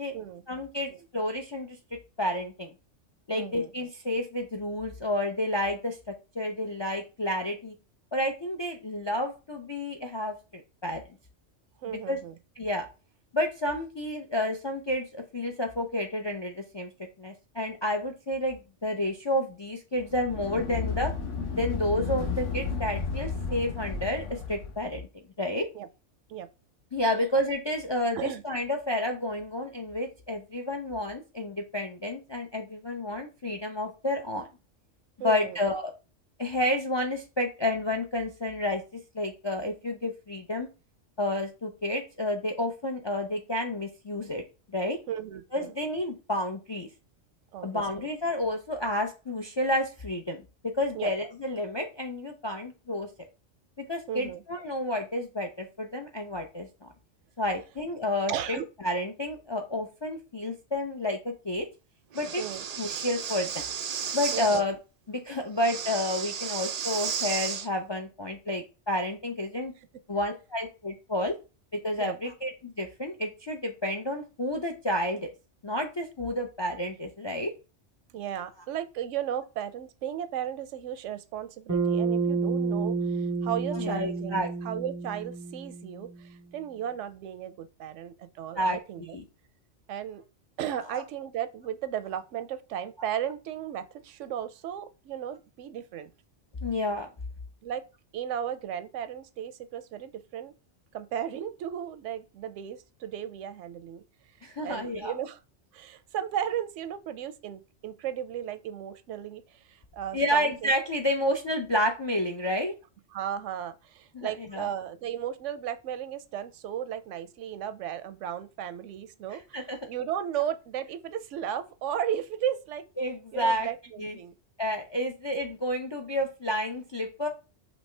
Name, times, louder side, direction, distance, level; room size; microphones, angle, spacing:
voice 1, 0.5-1.8 2.2-2.7 3.3-6.0 6.4-7.7 8.1-11.0 12.1-12.2 12.6-12.9 13.3-16.9 17.2-21.1 21.5-25.1 25.4-25.7 26.9-34.5 35.2-35.9 36.4-38.8 39.1-40.7 41.2-44.4 44.7-45.0 45.5-46.9 47.6-53.1 53.9-56.9 57.4-58.6 58.8-61.7 62.1-62.4 62.8-63.6 64.1-64.8 65.1-69.7 70.1-71.4 71.8-75.3 75.6-77.5 83.7-84.5 88.6-89.2 90.9-91.0 96.6-97.1 104.4-105.1 110.1-112.7 114.1-114.7 119.5-119.8 123.0-123.7 124.0-124.1 124.6-127.3, left 1 dB, 45° left, 0.3 m, -30 dB
voice 2, 3.3-3.7 11.8-12.3 25.7-25.9 26.3-26.5 28.1-28.4 35.2-35.6 45.1-45.7 47.5-48.0 50.9-51.1 54.1-54.4 58.3-58.7 62.4-62.6 64.3-64.6 72.0-72.2 78.1-89.2 89.9-90.2 90.6-96.1 97.6-97.8 98.1-100.5 100.9-104.0 104.6-105.4 105.7-110.7 113.1-119.6 119.9-122.9 123.3-124.3, right 10 dB, 85° right, 0.9 m, -35 dB
sound 1, 20.0-24.8, left 5 dB, 80° left, 1.4 m, -33 dB
Breathing, 62.1-64.6 65.6-67.7, right 7 dB, 65° right, 0.4 m, -33 dB
Bass guitar, 81.7-86.1, right 4 dB, 20° right, 0.6 m, -29 dB
5.4 x 3.1 x 3.2 m
omnidirectional pair, 1.2 m